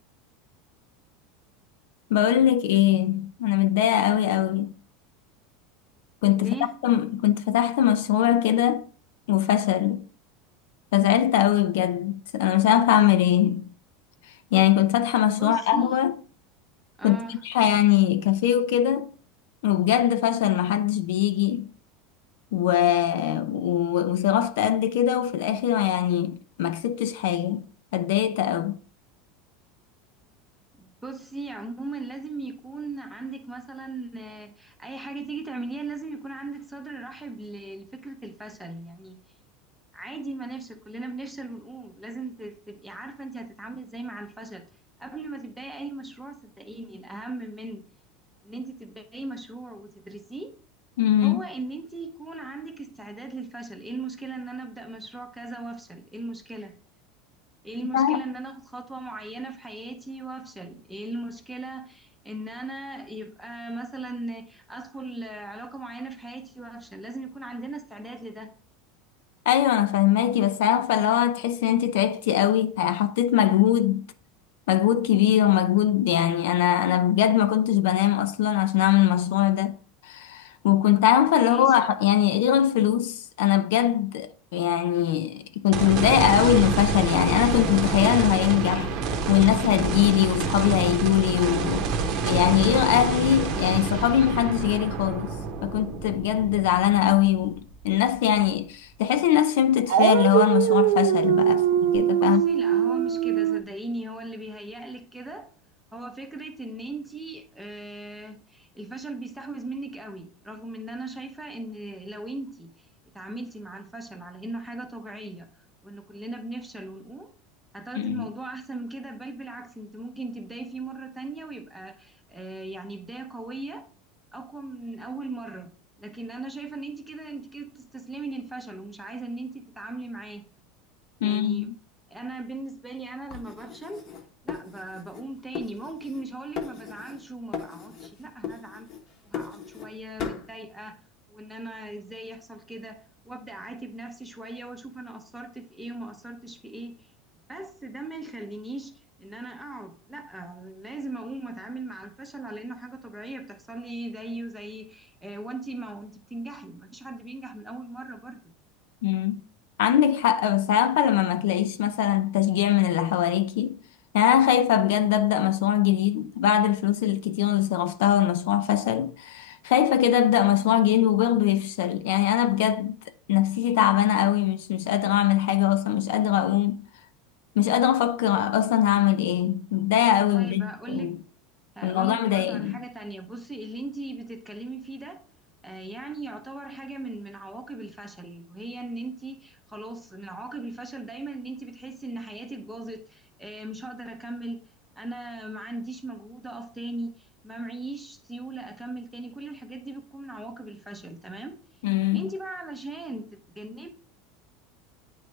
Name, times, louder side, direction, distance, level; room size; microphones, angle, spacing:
voice 1, 2.1-4.7 6.2-6.5 6.8-8.9 9.3-10.1 10.9-13.7 14.5-16.1 17.0-17.2 17.4-19.1 19.6-21.7 22.5-27.7 27.9-28.8 51.0-51.4 57.9-58.2 69.5-74.1 74.7-79.8 80.0-88.9 89.3-91.8 92.2-95.4 95.6-102.4 118.0-118.3 131.2-131.7 159.0-159.4 159.8-163.8 164.1-173.0 173.3-176.8 177.6-181.2 181.8-182.8 201.8-202.3, left 11 dB, 80° left, 0.5 m, -22 dB
voice 2, 6.4-6.8 15.4-16.0 17.0-17.5 30.8-39.2 39.9-44.7 45.0-47.9 48.4-50.5 51.2-56.8 57.6-68.6 81.4-81.9 102.2-105.5 105.9-115.5 115.8-117.3 117.7-123.9 124.3-130.5 131.2-131.8 132.1-134.1 134.4-138.9 139.2-141.0 141.3-147.1 147.5-158.5 180.3-181.2 181.8-185.2 185.6-194.6 195.0-201.6 202.1-203.9, right 2 dB, 5° right, 0.7 m, -38 dB
sound 1, 85.7-98.0 98.5-98.6 101.9-102.0, right 4 dB, 45° right, 0.8 m, -28 dB
Dog, 99.9-103.6, right 11 dB, 65° right, 0.4 m, -21 dB
sound 2, 133.3-135.3 135.5-136.3 136.6-137.2 137.5-138.1 138.4-139.9 140.2-140.5, left 7 dB, 35° left, 0.9 m, -37 dB
9.4 x 3.2 x 3.2 m
supercardioid pair, 170°, 0 cm